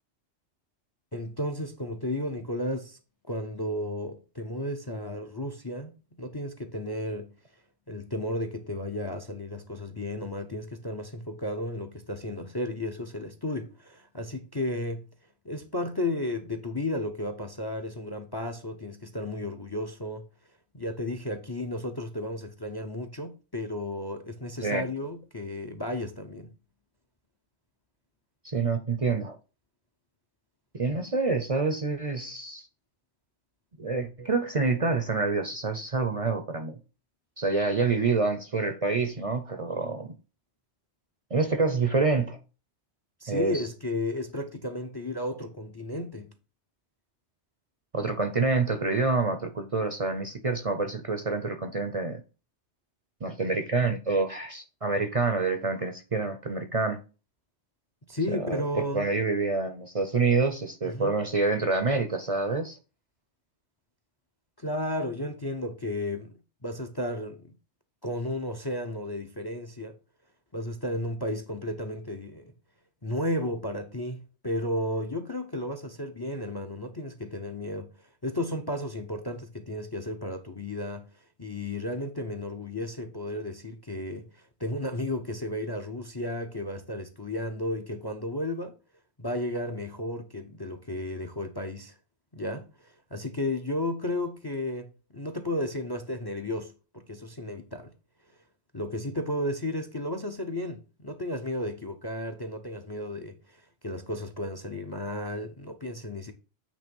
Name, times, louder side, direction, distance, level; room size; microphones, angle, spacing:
voice 1, 1.1-3.0 3.3-7.3 7.9-15.1 15.4-20.3 20.7-26.5 43.2-46.3 58.1-59.1 60.8-61.1 64.6-67.5 68.0-70.0 70.5-72.5 73.0-74.2 74.4-77.9 78.2-81.1 81.4-84.3 84.6-88.8 89.2-92.0 92.3-97.9 98.7-106.3, left 1 dB, 25° left, 0.6 m, -33 dB
voice 2, 28.4-29.4 30.7-32.7 33.8-36.8 37.4-40.1 41.3-42.4 43.3-43.7 47.9-52.2 53.2-57.0 58.3-62.8, right 3 dB, 35° right, 0.6 m, -27 dB
8.5 x 3.3 x 5.3 m
omnidirectional pair, 1.1 m